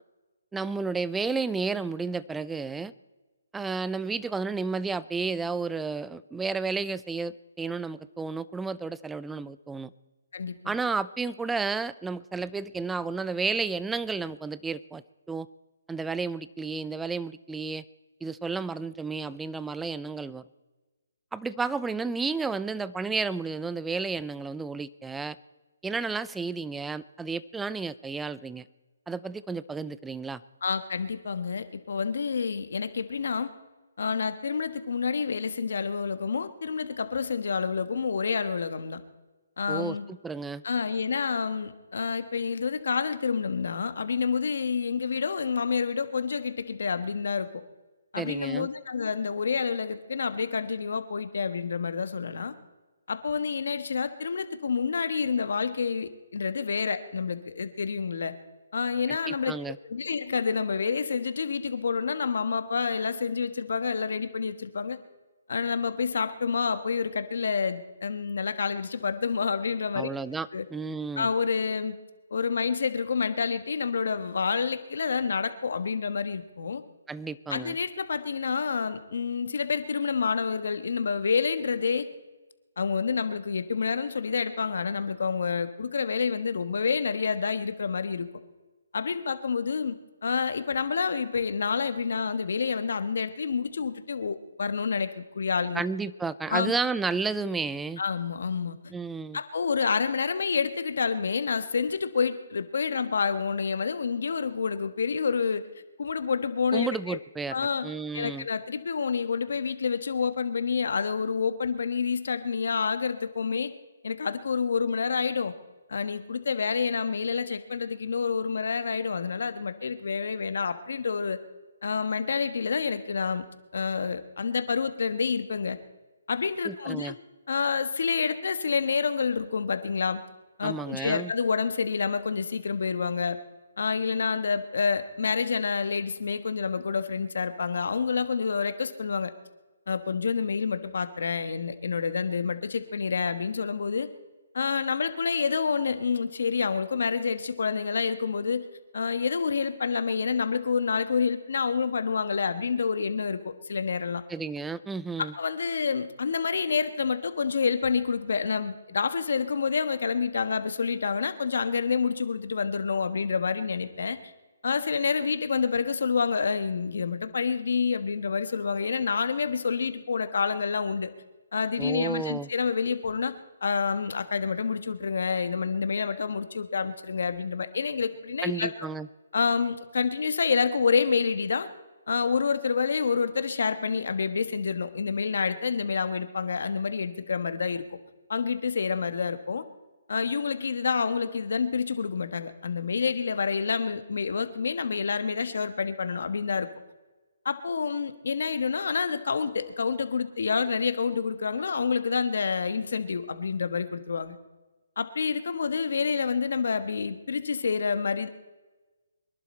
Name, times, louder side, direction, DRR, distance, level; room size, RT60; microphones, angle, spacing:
voice 1, 0.5-2.9 3.5-9.9 10.7-15.0 15.3-15.5 15.9-17.8 18.2-20.4 21.3-25.4 25.8-28.6 29.1-30.4 39.7-40.6 48.2-48.7 59.1-59.8 69.9-71.3 77.1-77.8 95.7-98.0 98.9-99.4 106.7-108.5 126.6-127.1 130.6-131.3 154.3-155.3 171.8-172.5 178.4-179.1, right 4 dB, 5° right, 17 dB, 0.4 m, -32 dB
voice 2, 10.3-10.7 30.6-33.5 34.0-39.0 39.6-40.0 40.6-47.5 48.1-52.5 53.1-58.3 58.7-59.5 59.8-65.0 65.5-70.1 70.5-70.6 71.2-71.9 72.3-76.8 77.5-82.1 82.8-88.3 88.9-89.9 90.2-95.8 96.5-96.7 98.0-98.8 99.3-105.6 106.0-107.2 107.5-113.7 114.0-115.5 115.9-121.4 121.8-123.4 123.7-125.8 126.3-127.1 127.5-130.2 130.6-133.4 133.8-139.3 139.9-144.1 144.5-148.6 148.9-154.2 155.4-164.2 164.6-171.1 171.5-173.3 173.6-178.7 179.3-181.7 182.1-187.8 188.3-189.6 190.1-196.7 197.4-204.3 205.0-208.3, left 5 dB, 65° left, 11 dB, 1.3 m, -28 dB
25.0 x 11.0 x 4.3 m, 1.2 s
hypercardioid pair, 160°, 0 cm